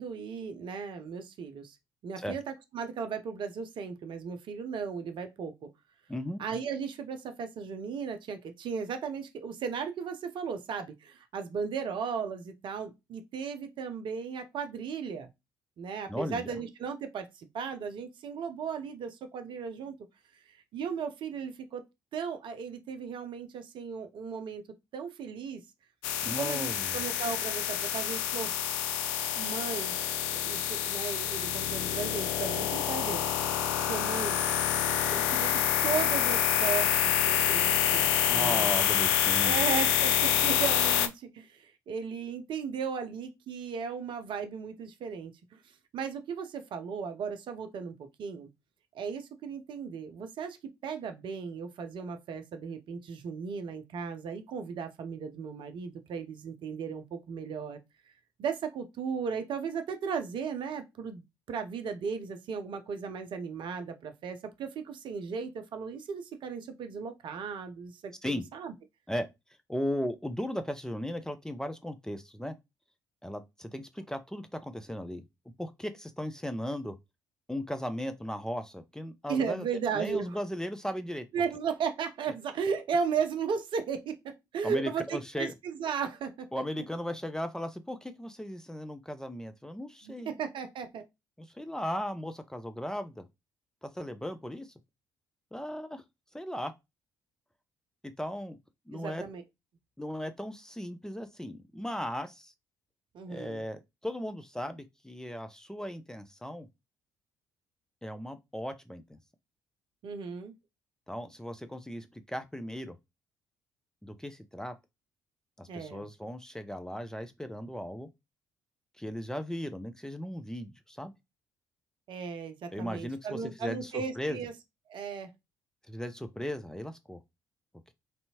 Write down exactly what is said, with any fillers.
Substituir, né, meus filhos. Minha filha tá Certo. acostumada que ela vai para o Brasil sempre, mas meu filho não, ele vai pouco. Uhum. Aí a gente foi para essa festa junina, tinha que tinha exatamente que o cenário que você falou, sabe, as bandeirolas e tal, e teve também a quadrilha, né, apesar da Olha. gente não ter participado, a gente se englobou ali, dançou quadrilha junto. E o meu filho, ele ficou tão a ele teve realmente, assim, um um momento tão feliz, quando a gente ficou no carro pra voltar pra casa, ele falou: "Mãe", né, ele contando pra gente, pra gente e pra ele, falou: "Mãe, eu queria que todas as festas fossem assim", Ah, bonitinho. é, porque realmente ele entendeu ali que é uma vibe muito diferente. Mas o que você falou, agora só voltando um pouquinho, é isso que eu queria entender, você acha que pega bem eu fazer uma festa, de repente, junina em casa e convidar a família do meu marido, pra eles entenderem um pouco melhor dessa cultura e talvez até trazer, né, para o pra vida deles, assim, alguma coisa mais animada pra festa, porque eu fico sem jeito, eu falo: "E se eles ficarem super deslocados, isso aquilo", Sim, sabe? é. O o duro da festa junina é que ela tem vários contextos, né. Ela você tem que explicar tudo o que tá acontecendo ali. O porquê que vocês estão encenando um casamento na roça, porque às É vezes até nem verdade. os brasileiros sabem direito. Exa eu mesmo não sei. O Eu vou ter americano que chega pesquisar. o americano vai chegar e falar assim: "Por que que vocês encenando um casamento?" Fala: "Não sei. Eu sei lá, a moça casou grávida, tá celebrando por isso? Ah, sei lá". Então, não é Exatamente. não é tão simples assim, mas, Uhum. eh, todo mundo sabe que a sua intenção é uma ótima intenção. Uhum. Então, se você conseguir explicar primeiro do que se trata, as É. pessoas vão chegar lá já esperando algo que eles já viram, nem que seja num vídeo, sabe? É, Eu exatamente, imagino que se pra você não pra fizer de não ter esse surpresa esse é. se fizer de surpresa, aí lascou, porque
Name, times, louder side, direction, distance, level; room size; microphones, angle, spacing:
voice 1, 0.0-1.8 2.0-5.7 6.4-15.3 15.8-19.9 20.5-21.8 22.1-24.6 24.9-25.6 26.4-28.5 29.3-29.9 30.3-33.3 33.9-35.5 35.8-36.9 37.3-38.7 39.4-45.6 45.9-48.5 48.9-50.6 50.8-57.8 58.4-68.7 79.3-80.4 81.3-86.6 90.0-91.1 98.9-99.4 103.1-103.6 110.0-110.5 115.7-116.1 122.1-124.5 124.9-125.3, right 6 dB, 50° right, 0.6 m, -36 dB
voice 2, 6.1-6.4 16.1-16.5 26.2-27.0 38.3-39.6 68.2-68.4 69.1-69.3 69.7-72.6 73.2-75.2 75.6-76.9 77.5-79.7 79.9-81.3 84.6-85.5 86.5-90.3 91.4-93.2 93.8-94.7 95.5-96.0 96.3-96.7 98.2-98.6 98.9-99.2 100.0-102.5 103.3-106.7 108.0-109.2 111.1-112.9 114.0-114.7 115.6-118.1 119.0-121.1 122.7-124.4 125.9-127.2, equal, 5° left, 0.5 m, -37 dB
sound 1, 26.0-41.1, left 10 dB, 70° left, 0.4 m, -27 dB
3.3 x 2.7 x 2.8 m
figure-of-eight pair, 45°, 10 cm